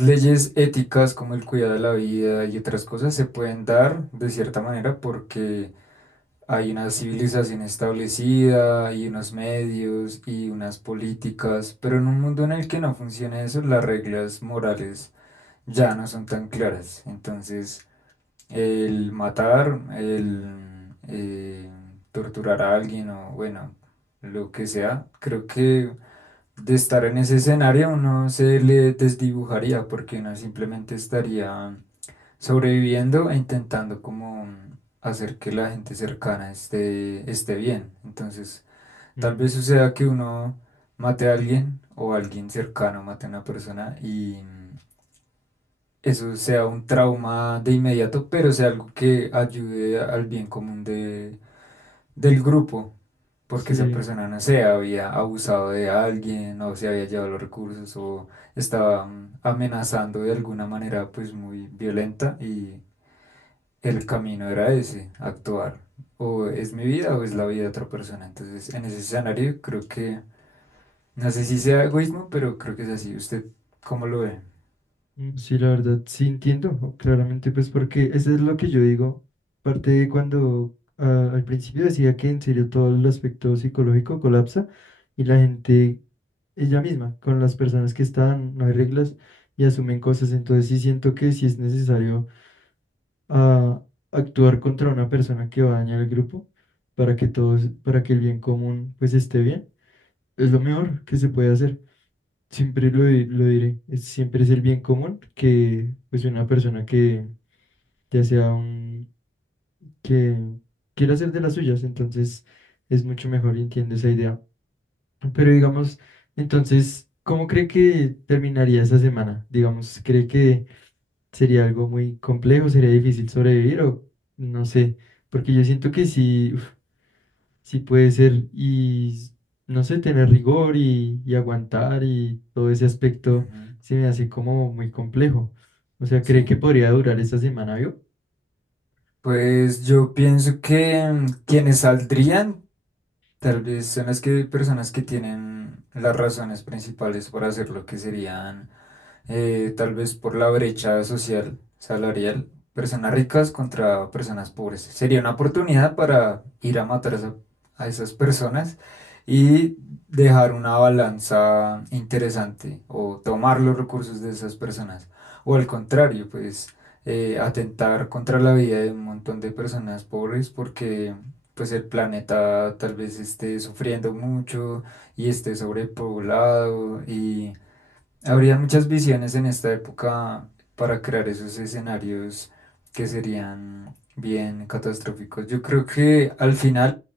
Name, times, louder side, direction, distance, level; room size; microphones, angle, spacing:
voice 1, 0.0-5.7 6.5-15.0 15.7-17.8 18.5-23.7 24.2-26.2 26.6-31.8 32.4-34.7 35.0-38.6 38.8-40.5 41.0-44.8 46.0-51.3 52.2-52.9 53.5-62.8 63.8-65.7 66.2-70.2 71.2-73.4 73.8-74.4 133.3-133.7 136.3-136.5 139.2-142.6 143.4-151.5 151.8-152.4 152.8-156.4 156.6-157.3 157.8-166.7 167.1-171.3 171.6-177.5 178.2-180.4 180.8-182.4 182.9-183.9 184.2-186.9, equal, 15° left, 0.9 m, -22 dB
voice 2, 53.7-54.0 75.2-79.2 79.6-80.7 81.0-84.6 85.2-86.0 86.6-89.1 89.6-92.2 93.3-93.8 94.1-96.4 97.0-99.6 100.4-101.7 102.5-107.3 108.1-109.0 110.0-110.6 111.0-112.4 112.9-114.4 115.2-115.9 116.4-117.0 117.3-120.6 121.3-123.9 124.4-124.9 125.3-126.7 127.7-129.3 129.7-133.4 133.9-135.4 136.0-137.9, left 1 dB, 85° left, 0.7 m, -19 dB
2.5 x 2.2 x 2.5 m
head